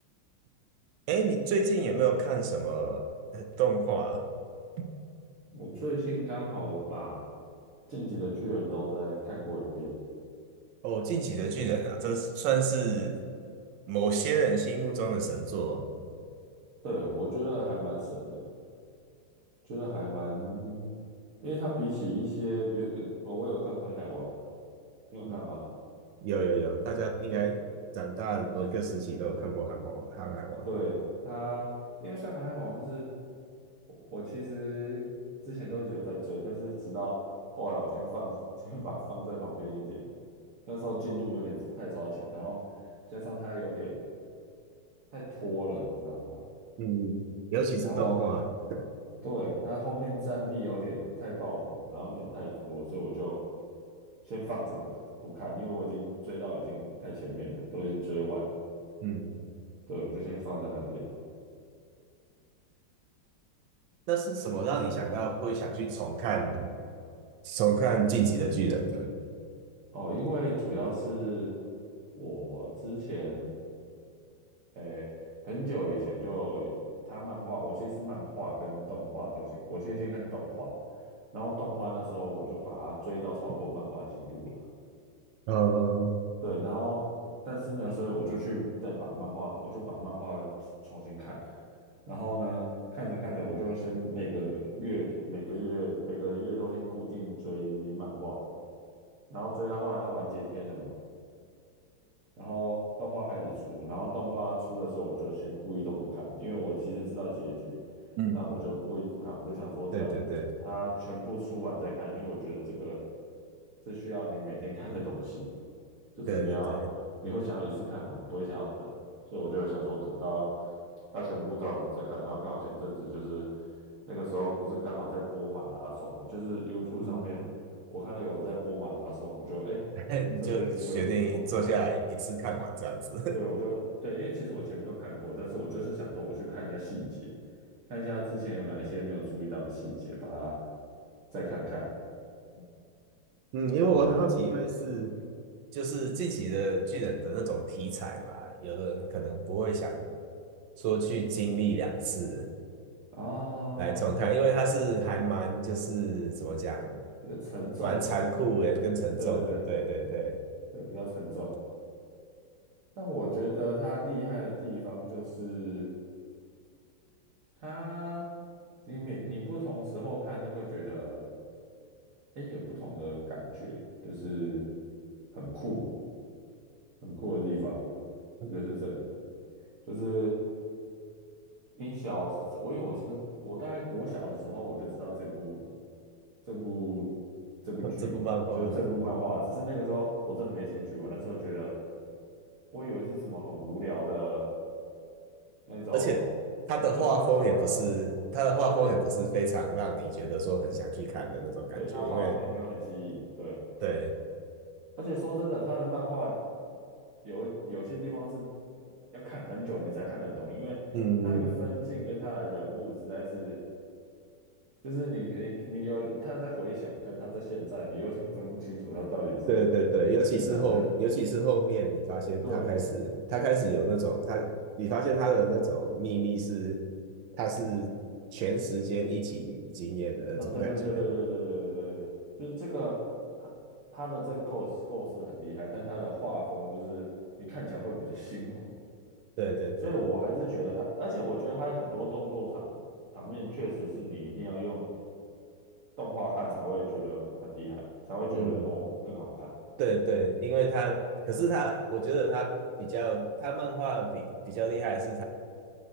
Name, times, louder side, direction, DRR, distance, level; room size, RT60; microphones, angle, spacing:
voice 1, 1.1-3.1 3.3-4.2 10.8-13.2 13.9-15.9 25.2-25.4 26.2-27.6 27.9-30.7 46.8-48.4 48.7-48.9 59.0-59.4 64.1-66.7 67.4-69.1 85.5-86.1 108.2-108.5 109.9-110.5 116.3-116.9 127.0-127.4 130.0-133.4 143.5-145.2 145.7-150.1 150.8-152.5 153.8-157.0 157.8-160.4 178.4-178.5 187.8-188.9 195.9-196.2 196.7-202.4 203.8-204.2 210.9-211.6 219.5-224.5 224.8-226.8 227.4-227.9 228.3-231.0 239.4-240.0 248.3-248.7 249.8-255.2, right 5 dB, 75° right, 4 dB, 1.2 m, -29 dB
voice 2, 5.5-7.2 7.9-9.9 16.8-18.4 19.6-20.9 21.4-24.3 25.1-25.6 27.3-27.4 30.6-31.0 31.2-31.7 32.0-33.0 33.9-35.0 35.5-37.2 37.5-40.1 40.7-42.6 43.1-44.0 45.1-46.4 47.8-48.2 49.2-53.4 54.2-54.9 55.2-58.4 59.9-61.1 69.9-71.5 72.2-73.5 74.7-75.1 75.4-76.7 77.1-80.7 81.3-84.5 86.4-87.0 87.4-90.5 90.8-91.4 92.1-92.6 92.9-98.4 99.3-100.9 102.4-107.8 108.3-110.2 110.6-113.0 113.9-115.5 116.2-116.7 117.2-118.9 119.3-120.7 121.1-123.4 124.1-127.4 127.9-129.8 130.4-131.6 133.3-133.7 134.0-137.3 137.9-140.5 141.3-141.9 142.6-142.7 143.9-144.3 153.1-154.2 157.2-158.2 159.2-159.6 160.7-161.5 163.0-165.9 167.6-168.3 168.9-171.2 172.4-174.6 175.3-175.8 177.0-177.8 178.5-179.0 179.9-180.3 181.7-185.6 186.5-187.1 187.6-188.1 188.5-191.7 192.7-194.4 195.7-196.1 196.9-197.7 198.7-198.9 201.7-203.6 205.0-206.3 207.2-208.5 209.1-210.8 211.2-213.6 214.8-219.6 220.3-220.8 222.4-222.8 230.4-232.0 232.4-233.0 233.4-233.5 233.9-237.1 237.4-238.6 239.8-242.6 243.1-244.8 246.0-249.5, right 1 dB, 50° right, -7 dB, 1.2 m, -35 dB
7.5 x 3.6 x 3.7 m, 2.3 s
omnidirectional pair, 2.3 m